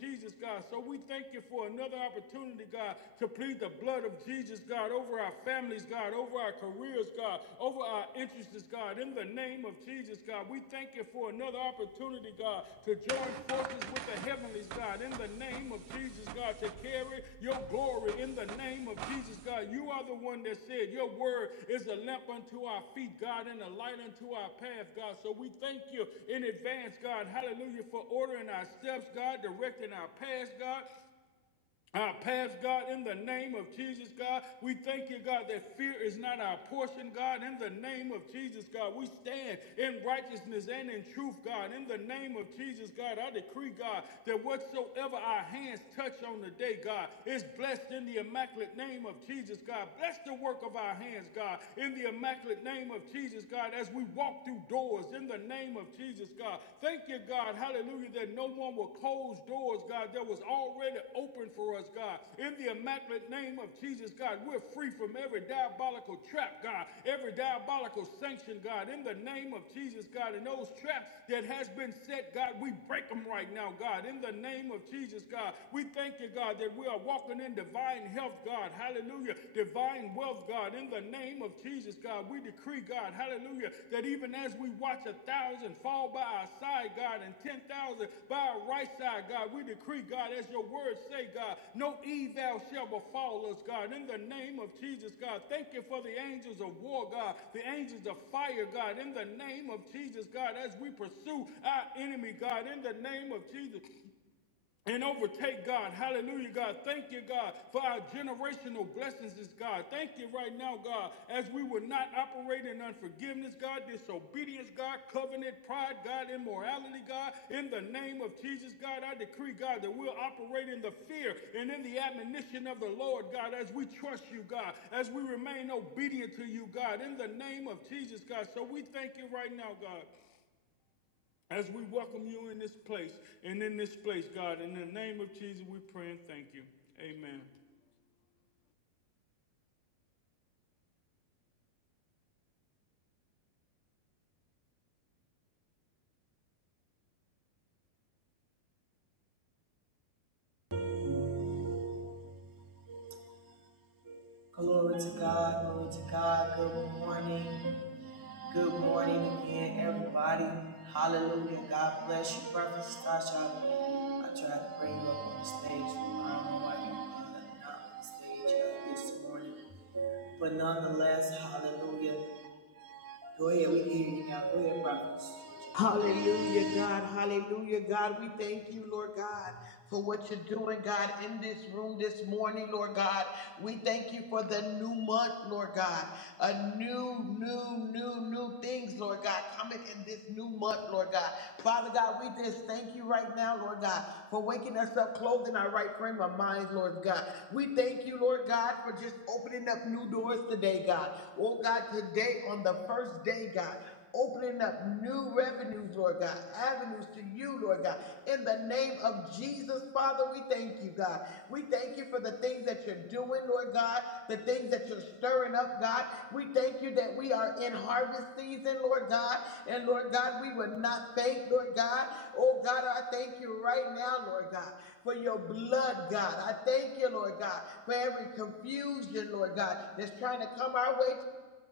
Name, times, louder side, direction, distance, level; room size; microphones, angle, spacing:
voice 1, 0.0-31.0 31.9-104.0 104.9-130.1 131.5-136.7 137.0-137.5, left 11 dB, 75° left, 2.4 m, -39 dB
sound 1, 11.5-19.6, right 12 dB, 80° right, 2.5 m, -46 dB
voice 2, 150.7-152.5 152.9-153.6 154.0-176.9 179.5-179.6, right 3 dB, 25° right, 0.4 m, -34 dB
voice 3, 175.7-231.2, left 5 dB, 60° left, 2.5 m, -33 dB
23.5 x 16.0 x 8.1 m
omnidirectional pair, 4.4 m